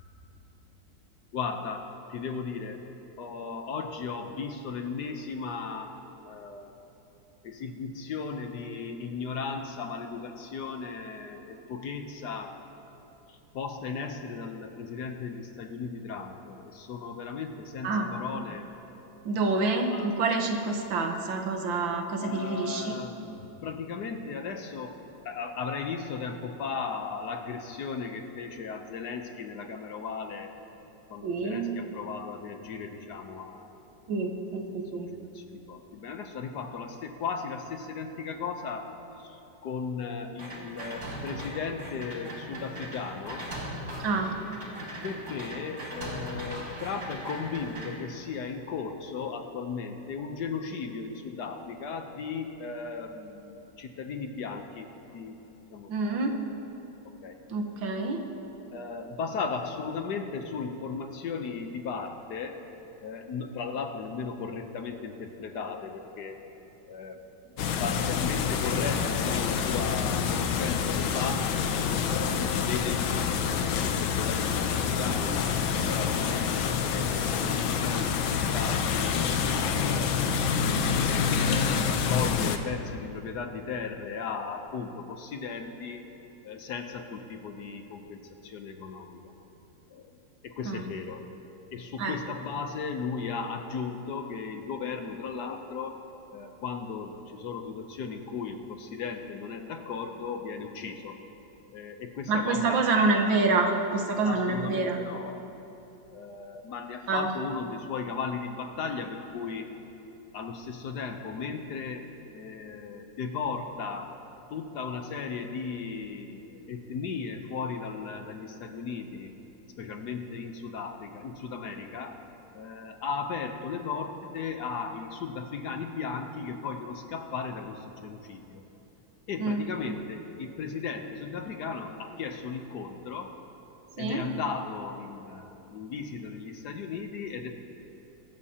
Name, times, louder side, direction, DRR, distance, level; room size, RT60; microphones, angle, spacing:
voice 1, 1.3-2.8 3.2-6.0 6.2-6.7 7.4-12.5 13.3-18.6 19.6-20.1 22.2-25.0 25.2-30.5 31.1-33.8 34.9-38.9 39.2-43.5 45.0-54.9 55.1-55.3 55.7-56.4 57.2-57.4 58.7-62.6 63.0-66.4 66.9-67.2 67.8-71.7 72.4-77.3 77.8-79.3 79.7-80.9 82.1-86.1 86.4-89.3 89.9-90.2 90.4-91.2 91.7-96.0 96.3-101.2 101.7-103.1 104.2-105.4 106.1-109.8 110.3-112.1 112.3-114.1 114.5-119.3 119.8-122.2 122.5-128.6 129.3-133.3 134.0-137.5, left 5 dB, 65° left, 5 dB, 1.3 m, -36 dB
voice 2, 19.3-23.0 31.2-31.7 34.1-35.1 44.0-44.3 55.9-56.3 57.5-58.2 90.7-90.8 92.0-92.1 102.3-105.0 107.1-107.3 129.4-129.6 134.0-134.2, right 3 dB, 75° right, 3 dB, 1.8 m, -27 dB
sound 1, 40.4-41.5 41.8-47.9, right 1 dB, 50° right, 4.7 m, -39 dB
sound 2, 67.6-82.6, left 6 dB, 85° left, 1.5 m, -27 dB
23.5 x 13.0 x 2.8 m, 3.0 s
omnidirectional pair, 2.1 m